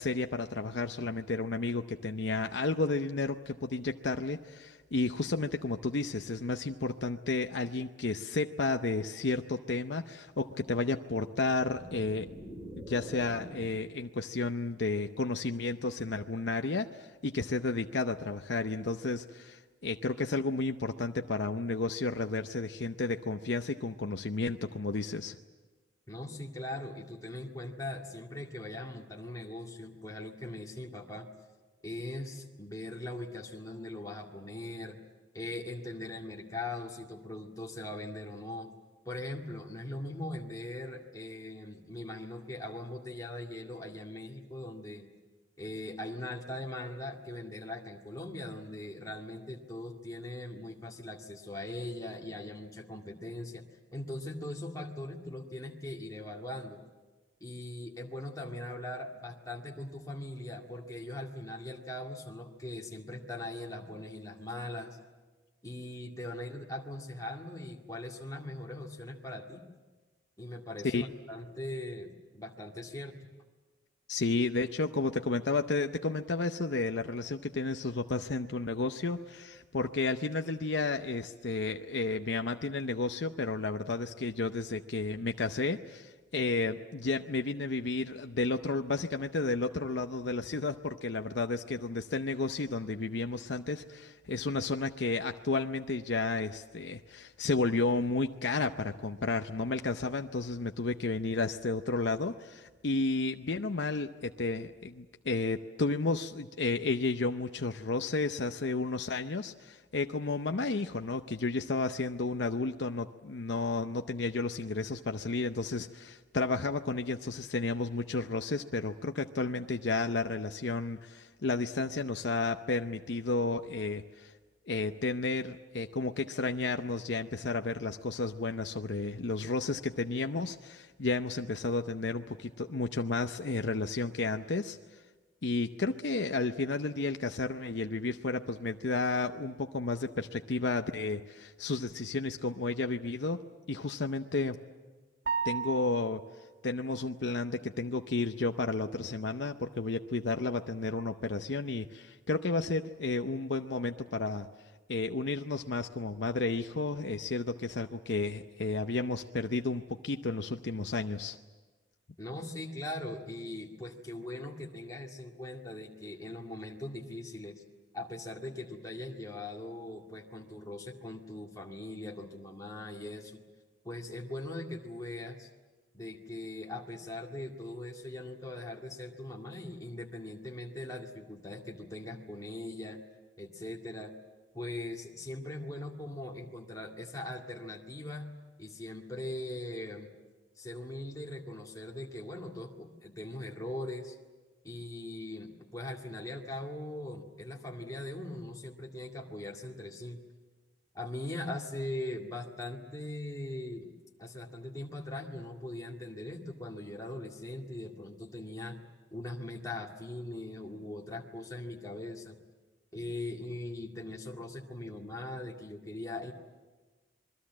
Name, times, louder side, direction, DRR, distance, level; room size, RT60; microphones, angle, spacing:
voice 1, 0.0-12.3 12.8-25.4 70.8-71.1 74.1-124.3 124.7-134.8 135.4-143.4 143.7-144.6 145.4-146.2 146.6-154.5 154.9-161.4, left 3 dB, 70° left, 6 dB, 0.7 m, -32 dB
sound 1, 11.4-13.9, equal, 20° right, 3.9 m, -45 dB
voice 2, 26.1-31.3 31.8-35.0 35.3-38.7 39.1-45.1 45.6-53.6 53.9-56.8 57.4-65.0 65.6-69.6 70.4-73.2 162.2-167.6 167.9-173.4 173.8-175.5 175.9-183.0 183.4-184.1 184.5-188.3 188.6-190.1 190.6-194.2 194.6-200.2 200.9-203.9 204.2-208.8 209.1-212.4 212.9-216.3, left 1 dB, 20° left, -1 dB, 2.1 m, -40 dB
sound 2, 145.3-146.3, right 6 dB, 70° right, 2.5 m, -33 dB
28.0 x 22.0 x 7.5 m, 1.3 s
head